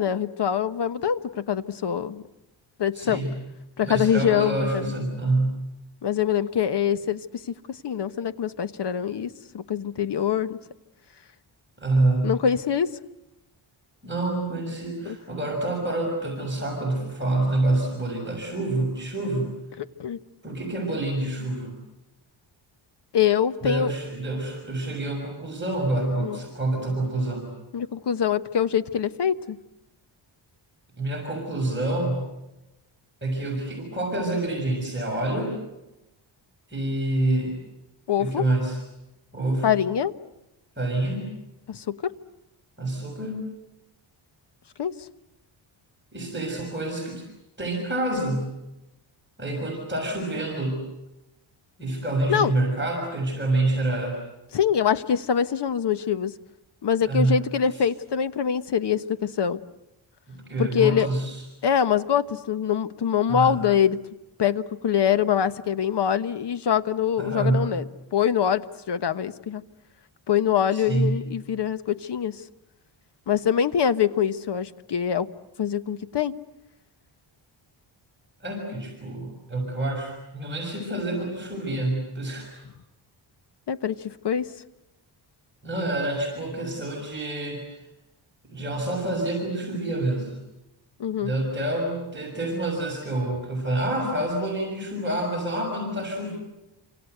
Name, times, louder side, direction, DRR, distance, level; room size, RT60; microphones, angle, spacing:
voice 1, 0.0-2.2 2.8-3.2 3.8-4.9 6.0-7.2 7.5-10.6 12.2-12.9 15.1-15.2 19.8-20.2 23.1-23.9 26.2-26.4 27.7-29.6 38.1-38.5 39.6-40.1 41.7-42.1 44.8-44.9 52.3-52.5 54.5-56.3 56.8-59.6 60.6-61.1 61.6-64.0 64.4-67.8 68.1-69.6 70.3-72.4 73.3-75.3 75.6-76.3 83.7-84.5 91.0-91.3, left 8 dB, 60° left, 13 dB, 1.3 m, -24 dB
voice 2, 2.9-3.3 3.8-5.6 11.8-12.3 14.0-19.5 20.4-21.8 23.6-27.5 31.0-32.3 33.2-35.5 36.7-37.6 38.2-38.8 39.3-39.8 40.8-41.3 42.8-43.5 46.1-47.3 47.6-48.5 49.4-50.8 51.8-54.2 57.0-57.5 57.7-57.8 60.3-61.4 63.3-63.6 67.2-67.7 70.7-71.2 78.4-82.7 85.6-87.9 88.4-90.4 91.2-96.3, right 2 dB, 25° right, 0 dB, 6.3 m, -27 dB
28.0 x 26.0 x 8.0 m, 0.94 s
wide cardioid pair, 160°, 47 cm